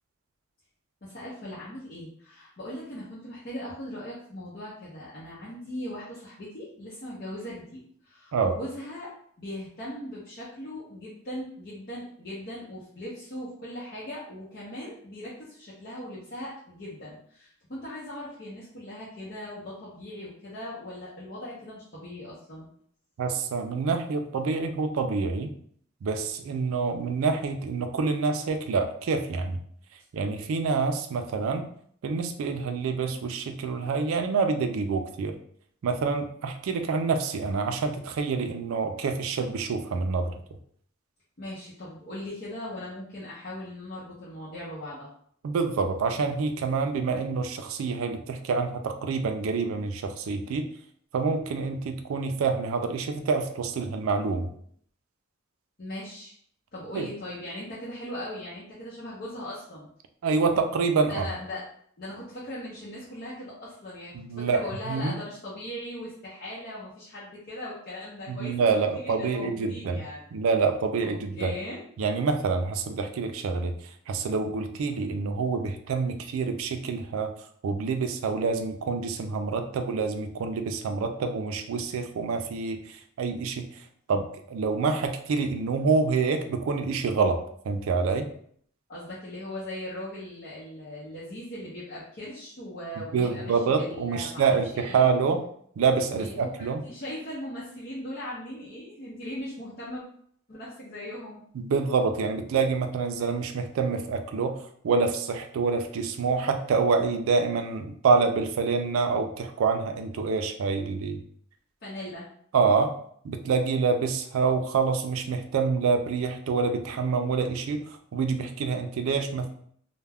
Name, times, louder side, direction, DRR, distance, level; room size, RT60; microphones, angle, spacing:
voice 1, 1.0-22.7 41.4-45.1 55.8-56.3 56.7-59.9 61.1-61.6 62.0-70.2 71.0-71.8 88.9-94.5 94.7-95.1 96.1-100.0 100.5-101.4 111.8-112.3, left 1 dB, 45° left, -8 dB, 0.7 m, -39 dB
voice 2, 23.2-25.5 26.0-29.6 30.1-31.7 32.0-35.4 35.8-40.3 45.4-50.7 51.1-54.5 56.9-57.1 60.2-61.2 64.1-65.2 68.3-70.0 70.3-71.5 72.0-77.3 77.6-83.7 84.1-87.4 87.6-88.3 93.0-95.4 95.8-96.8 101.5-111.2 112.5-112.9 113.2-119.5, right 4 dB, 85° right, 6 dB, 0.4 m, -27 dB
2.2 x 2.1 x 3.3 m, 0.62 s
head